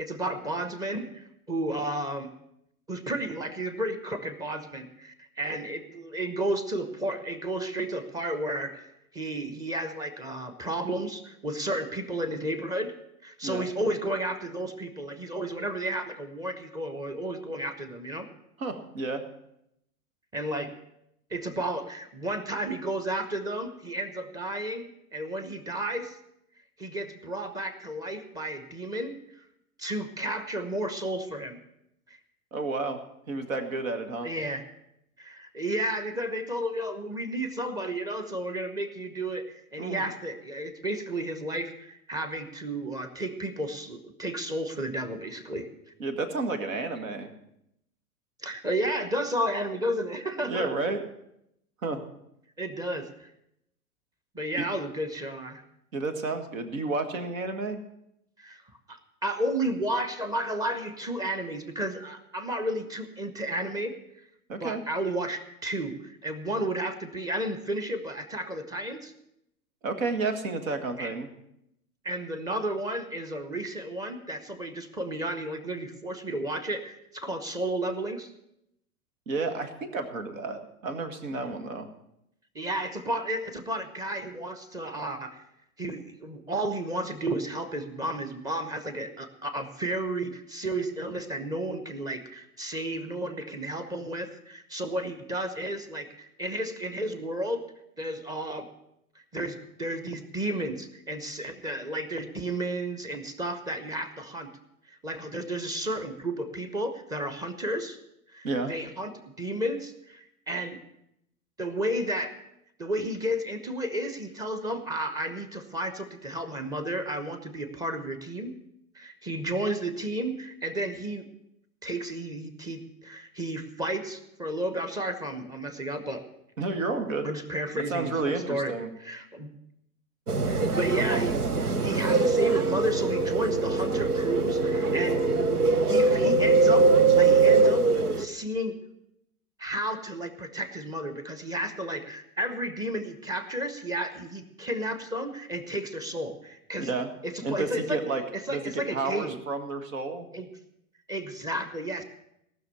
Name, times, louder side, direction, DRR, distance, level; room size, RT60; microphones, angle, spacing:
voice 1, 0.0-2.3 2.9-8.9 9.1-12.9 13.2-18.3 20.3-20.7 21.3-26.2 26.8-29.4 29.8-31.6 32.1-32.2 34.2-34.6 35.2-45.7 48.4-50.7 52.6-53.3 54.3-55.6 58.4-58.6 58.9-63.9 64.6-69.1 71.0-71.1 72.0-78.3 82.5-85.4 85.8-97.6 98.0-98.7 99.1-104.5 104.9-108.0 108.3-110.8 111.6-112.4 112.8-118.6 118.9-121.3 121.8-126.2 127.2-128.7 129.0-129.5 130.5-135.2 135.9-136.9 137.1-138.7 139.6-147.0 147.2-148.0 148.3-149.4 150.3-150.5 151.1-152.0, right 1 dB, 10° right, 9 dB, 1.0 m, -32 dB
voice 2, 18.6-19.2 32.5-33.0 33.3-34.3 39.8-40.0 46.0-47.3 50.4-51.0 51.8-52.0 54.6-54.7 55.9-57.8 64.5-64.8 69.8-71.3 79.3-81.9 108.4-108.7 126.6-127.3 127.7-128.9 146.8-147.1 147.4-150.3, right 3 dB, 60° right, 8 dB, 1.8 m, -31 dB
sound 1, 130.3-138.3, right 4 dB, 85° right, 1.0 m, -22 dB
17.5 x 6.5 x 6.9 m, 0.79 s
figure-of-eight pair, 100°, 44 cm